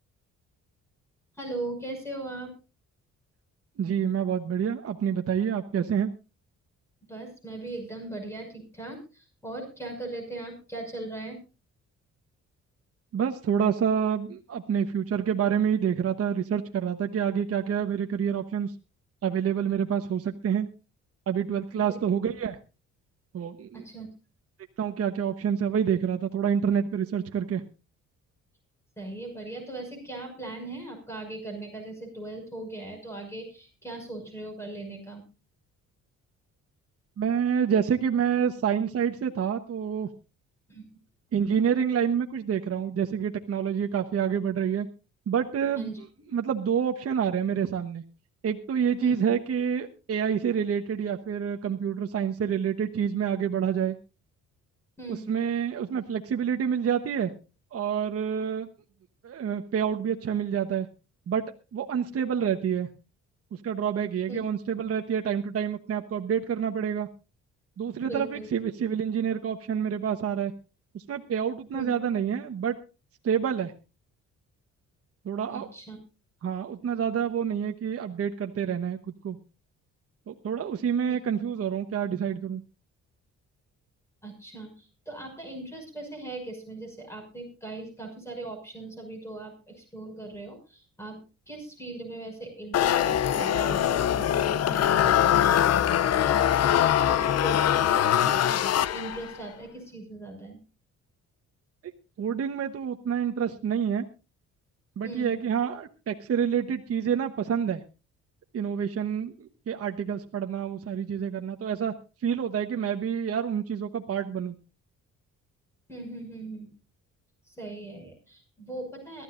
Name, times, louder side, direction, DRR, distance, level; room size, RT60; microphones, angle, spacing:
voice 1, 1.4-2.5 7.1-11.4 21.7-22.0 23.7-24.1 29.0-35.2 40.7-40.8 45.8-46.0 49.0-49.2 55.0-55.3 64.3-64.4 68.0-68.5 71.7-72.0 75.5-76.0 81.1-81.2 84.2-95.7 96.1-100.6 105.0-105.4 115.9-116.7 117.5-119.2, right 2 dB, 10° left, 3 dB, 6.1 m, -39 dB
voice 2, 3.8-6.1 13.1-18.7 19.2-20.7 21.3-22.6 23.3-23.8 24.8-27.6 37.2-40.1 41.3-44.9 45.3-45.9 46.3-48.0 48.4-53.9 55.1-57.3 57.7-58.7 59.2-60.9 61.3-61.4 61.7-62.9 63.5-67.1 67.8-70.5 70.9-72.8 73.2-73.7 75.2-75.7 76.4-79.0 79.2-79.4 80.3-82.6 102.2-104.0 105.0-107.8 108.5-111.9 112.2-114.5, right 8 dB, 50° right, 5 dB, 1.1 m, -27 dB
sound 1, 92.7-99.4, left 10 dB, 55° left, 0.7 m, -23 dB
22.5 x 13.0 x 2.6 m, 0.31 s
cardioid pair, 90°, 30 cm